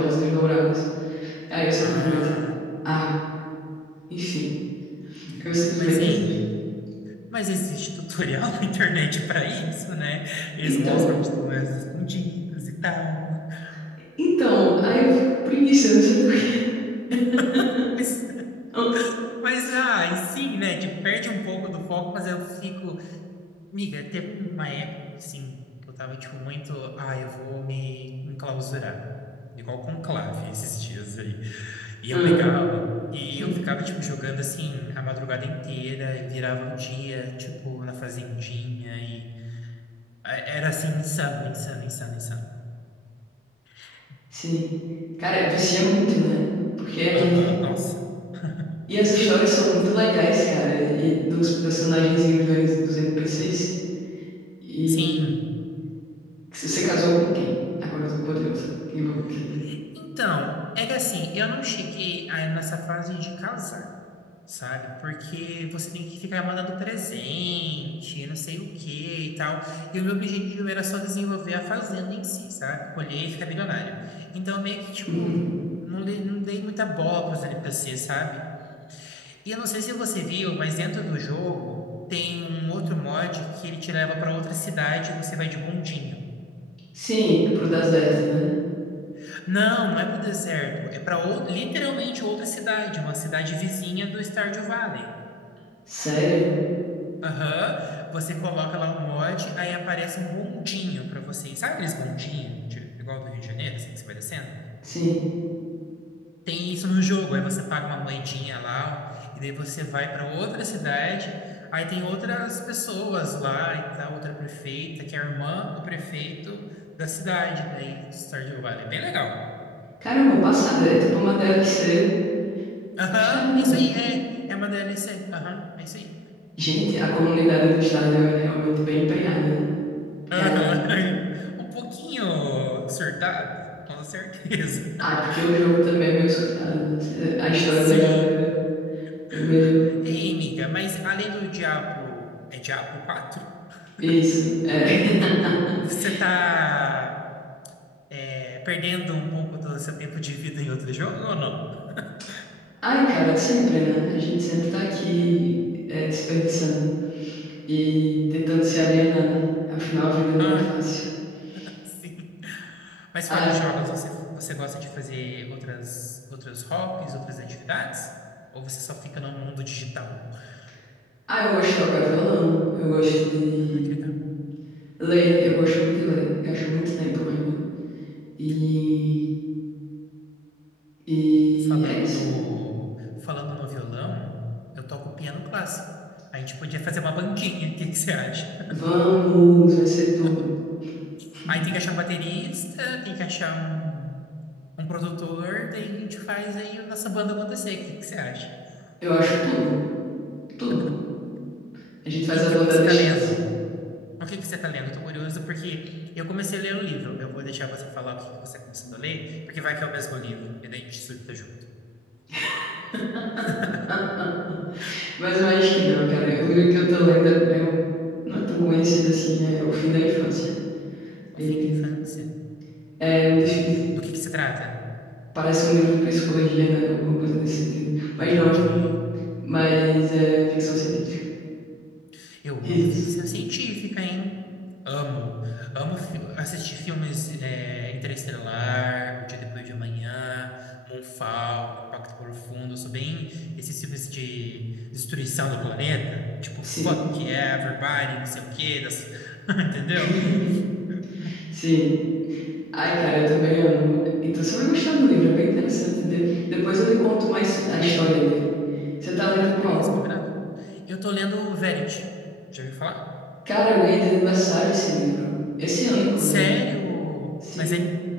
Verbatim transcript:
Vocês douradas. Aí eu simplesmente, ah, enfim. Eu Mas, simplesmente. hein, mas existe tutorial na internet para isso, né? Eles mostram Então, tipo, as escondidas e tal. então, aí eu fico com preguiça, não sei por quê. Mas, mas, ai, sim, né? Tipo, perde um pouco do foco, mas eu fico. Miga, teve uma época, assim, que eu tava, tipo, muito. Ah, eu vou me enclausurar. Igual conclave esses dias aí. E eu Ah, pegava e eu ficava, tipo, jogando assim a madrugada inteira e virava o dia, tipo, na fazendinha e é- era assim, insano, insano, insano, insano. sim. Cara, vicia muito, né? Porque a Aham, gente. nossa. E as histórias são muito legais, cara. E dos personagens dos N P Cs. E Sim. você casou com quem? Agora eu tô curioso. Que, que... Então, é que assim, eu não cheguei aí nessa fase de casar, sabe? Porque você tem que ficar mandando presente, não sei o que e tal. E o meu objetivo era só desenvolver a fazenda em si, sabe? Colher e ficar milionário. Então, meio que, tipo, Uhum. não dei, não dei muita bola pros N P Cs, sabe? E eu não sei se você viu, mas dentro do jogo tem um outro mod que ele te leva pra outra cidade e você vai de bondinho. Sim, pro deserto, né? Não, não é pro deserto. É pra ou- literalmente outra cidade, uma cidade vizinha do Stardew Valley. Sério? Aham. Você coloca lá o mod, aí aparece um bondinho pra você ir. Sabe aqueles bondinhos, de- igual do Rio de Janeiro, assim, que você vai descendo? Sim. Tem isso no jogo, aí você paga uma moedinha lá, e daí você vai pra outra cidade, aí tem outras pessoas lá e tal, outra prefeita, que é a irmã do prefeito da cidade, daí do Stardew Valley. É bem legal. Caramba, passada. É tipo uma D L C. Aham, isso Caramba. aí, é, é uma D L C. Aham, é isso aí. Gente, a comunidade do Stardew é realmente bem empenhada, né? Caramba. Aham. Um pouquinho surtado, com certeza. Ah, porque o jogo também é meio surtado, né? A história da Sim. galera é meio. Ei, amiga, mas além do Diablo. É Diablo quatro? Isso, é. Você tá é, perdendo um pouco do seu tempo de vida em outro jogo ou não? Ai, cara, sempre, né? A gente sempre tá aqui é, desperdiçando e tentando se alienar, né? Afinal, a vida não é Ah, fácil. sim. Mas fora os Ah, jogos, você, você gosta de fazer outras, outros hobbies, outras atividades? Ou você só fica no mundo digital? ah, eu gosto de tocar violão, eu gosto Ah, que de legal. ler, eu gosto muito de ler, eu gasto muito tempo lendo. E, e é Falando isso. no, falando no violão, eu toco piano clássico. A gente podia fazer uma bandinha, o que que você acha? Vamos, vai ser tudo. Aí tem que achar um baterista, tem que achar um, um produtor, daí a gente faz aí a nossa banda acontecer, o que que você acha? Eu acho tudo, tudo. A gente E faz o a que banda você tá lendo? destes. O que que você tá lendo? Eu tô curioso porque eu comecei a ler o livro. Eu vou deixar você falar o que que você começou a ler, porque vai que é o mesmo livro, e daí a gente surta junto. Mas eu acho que não, cara. O livro que eu tô lendo é um- não é tão conhecido assim, é O Fim da Infância. O fim da Ele infância. é um dos- Do que que se trata? parece um livro de psicologia, né? Alguma coisa nesse sentido. Mas não, Entendi. mas é ficção científica. Eu amo Isso. ficção científica, hein? Amo. Amo fi- assistir filmes é, Interestelar, O Dia Depois de Amanhã, Moonfall, Impacto Profundo. Eu sou bem esses filmes de destruição do planeta. Tipo, Sim. fuck yeah, everybody, não sei o que. Das... Entendeu? Sim. Ai, cara, eu também amo. Então você vai gostar do livro, é bem interessante. De- Depois eu lhe conto mais a história dele. Você tá lendo Beleza, qual? combinado. Eu tô lendo o Verity. Já ouviu falar? Cara, eu ganhei de aniversário esse livro. Esse ano, inclusive. Sério? Mas é Sim.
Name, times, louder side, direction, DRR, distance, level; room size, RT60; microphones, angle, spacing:
voice 1, 0.0-2.3 2.8-3.1 4.1-4.5 5.1-6.2 10.6-11.1 14.2-16.6 17.1-17.2 18.7-18.9 32.1-32.4 33.4-33.5 43.8-43.9 44.3-44.7 45.2-46.4 46.8-47.5 48.9-53.7 54.7-55.3 56.5-57.5 57.8-58.6 58.9-59.6 75.1-75.4 86.9-88.5 95.9-96.6 104.8-105.2 120.0-122.1 123.2-123.8 126.6-129.7 130.3-130.8 135.0-138.5 138.9-139.0 139.3-139.9 144.0-146.2 152.8-155.5 155.9-159.4 159.7-161.0 161.5-161.7 163.3-163.6 171.3-174.1 175.0-177.6 178.4-179.3 181.1-182.3 188.7-190.5 190.8-190.9 191.3-191.5 199.0-199.7 200.6-200.9 202.0-203.1 212.3-213.5 213.9-214.0 214.5-217.8 218.3-220.5 221.0-221.1 221.4-221.8 223.0-223.8 225.3-228.6 229.4-231.2 232.6-233.1 246.6-247.0 249.9-250.2 251.1-251.9 252.3-252.4 252.7-258.5 259.0-259.9 263.5-266.5 267.5-267.8, equal, 5° left, -12 dB, 1.5 m, -21 dB
voice 2, 1.8-2.5 5.8-6.3 7.3-13.8 17.1-17.7 18.0-18.5 18.9-19.1 19.4-23.2 23.7-24.9 25.2-25.6 25.9-29.0 29.5-39.2 39.5-39.6 40.2-42.5 43.7-44.0 47.1-48.1 48.3-48.8 49.1-49.3 54.9-55.4 59.5-63.9 64.5-75.5 75.8-78.4 78.9-81.8 82.1-86.2 89.2-95.1 97.2-104.6 106.5-116.6 117.0-119.4 123.0-126.1 130.3-134.8 135.3-135.6 137.9-138.4 139.3-139.7 140.0-143.4 143.7-143.9 145.4-145.5 145.8-147.2 148.1-151.6 152.3-152.5 160.4-160.7 162.0-168.1 168.5-170.8 173.7-174.3 181.7-182.9 183.2-184.4 184.7-185.8 186.3-188.8 191.5-194.3 194.8-198.5 202.3-203.5 204.2-211.5 213.4-213.8 214.8-215.0 221.5-222.4 223.4-224.8 228.3-229.1 232.1-234.4 234.9-250.3 250.9-251.4 259.4-262.1 262.5-263.0 266.2-267.8, left 3 dB, 90° left, 7 dB, 0.5 m, -29 dB
5.8 x 4.9 x 3.9 m, 2.3 s
head